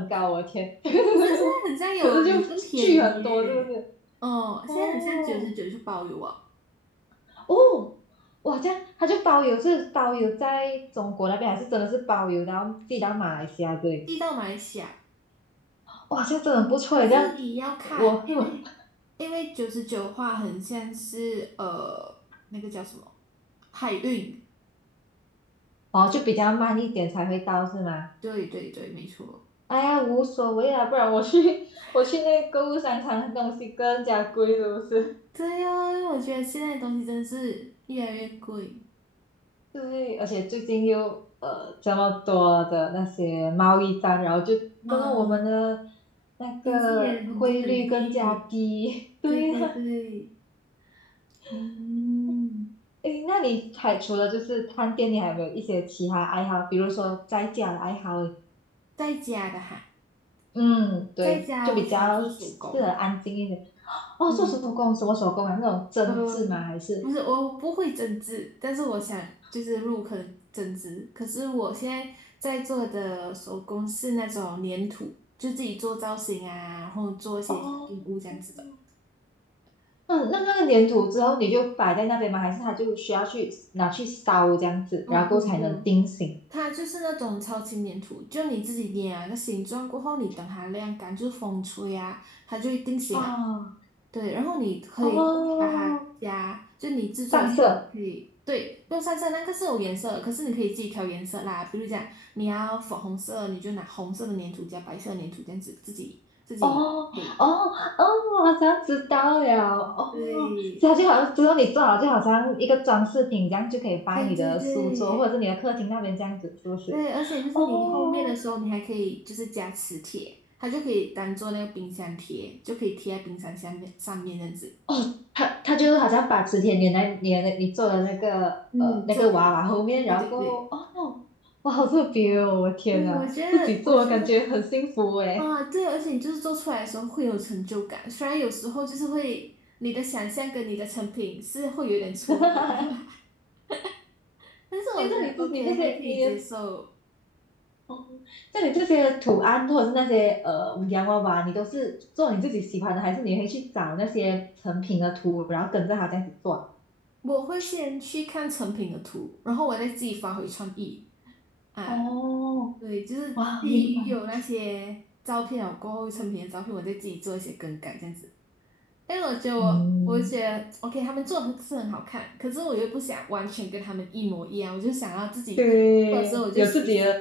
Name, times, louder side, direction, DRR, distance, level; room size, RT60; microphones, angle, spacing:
voice 1, 0.0-1.5 2.0-2.4 2.8-3.8 4.7-5.5 7.5-7.9 8.4-14.0 15.9-17.3 18.0-18.5 25.9-28.1 29.7-35.1 39.7-45.8 46.4-47.1 47.4-49.7 51.5-51.6 53.0-58.3 60.6-62.3 62.7-63.6 63.8-67.0 77.5-77.9 78.6-78.8 80.1-86.4 93.1-93.7 95.0-96.0 97.3-97.8 106.6-110.5 110.8-116.4 116.6-116.8 117.6-118.3 124.9-125.1 125.4-131.1 131.6-133.3 133.7-135.4 142.3-142.9 145.0-146.4 147.9-151.9 152.2-156.6 161.9-162.7 163.4-164.2 169.6-170.3 175.6-177.1, left 1 dB, 30° left, 3 dB, 1.7 m, -24 dB
voice 2, 1.1-3.7 4.2-6.4 14.1-15.0 16.6-18.6 19.2-22.1 22.5-23.0 23.7-24.4 28.2-29.4 31.8-32.1 35.0-38.8 44.9-45.5 46.6-48.4 49.3-50.3 50.9-51.1 51.5-52.7 59.0-59.8 61.2-62.9 64.3-64.6 66.1-66.7 67.0-78.6 85.1-85.9 86.5-93.3 94.1-95.9 96.2-106.2 106.5-106.8 107.1-107.4 110.1-110.8 114.1-115.2 116.9-124.7 128.7-129.5 130.1-130.6 132.9-134.3 135.4-143.2 143.7-143.9 144.4-146.9 157.2-161.0 161.7-162.0 162.8-168.3 169.1-175.6 176.1-177.1, right 1 dB, 20° right, 4 dB, 0.7 m, -31 dB
7.4 x 5.0 x 5.3 m, 0.40 s
head